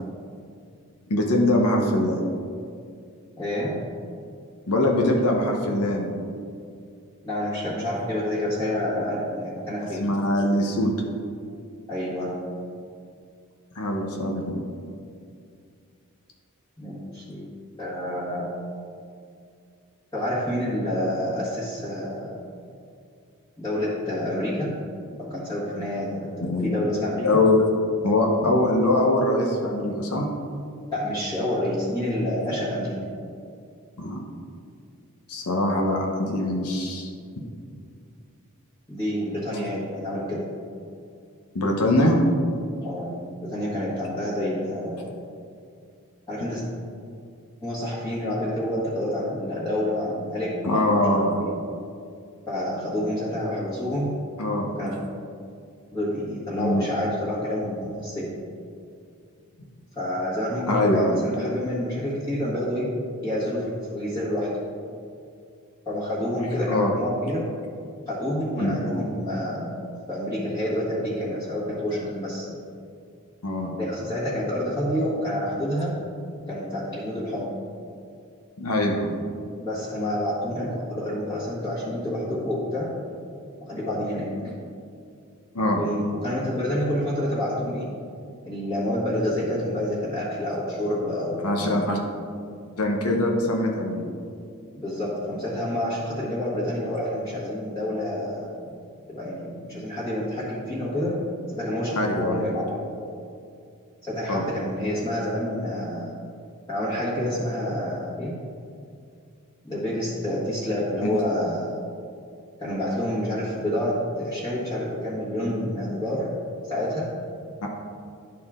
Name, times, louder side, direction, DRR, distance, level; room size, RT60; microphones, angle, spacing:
voice 1, 1.1-2.2 4.7-6.1 10.0-10.9 13.7-14.6 26.4-26.7 27.2-27.6 28.0-30.3 34.0-34.2 35.3-37.1 41.5-42.2 50.6-51.4 54.4-54.7 56.6-56.9 60.7-61.2 66.7-66.9 68.6-68.8 73.4-73.7 78.6-79.1 85.5-85.8 91.4-92.0 92.8-94.0 102.0-102.5 104.3-104.5 117.6-117.7, left 1 dB, 85° left, 0 dB, 0.9 m, -22 dB
voice 2, 3.4-3.8 7.2-10.0 11.9-12.3 16.8-18.5 20.1-22.3 23.6-24.7 25.2-27.4 30.9-33.0 38.9-40.5 42.8-43.2 43.4-45.1 46.3-46.6 47.6-50.9 51.4-51.5 52.5-54.1 54.7-54.9 55.9-58.3 59.9-62.9 63.2-64.5 65.8-67.5 68.1-72.5 73.8-76.0 76.5-77.5 79.6-82.9 83.6-84.3 85.8-87.9 88.4-91.9 94.8-98.5 99.1-101.2 101.5-103.1 104.0-106.1 106.7-108.3 109.6-111.8 112.6-116.3 116.6-117.1, left 1 dB, 20° left, -11 dB, 1.6 m, -28 dB
12.0 x 4.3 x 3.7 m, 2.3 s
head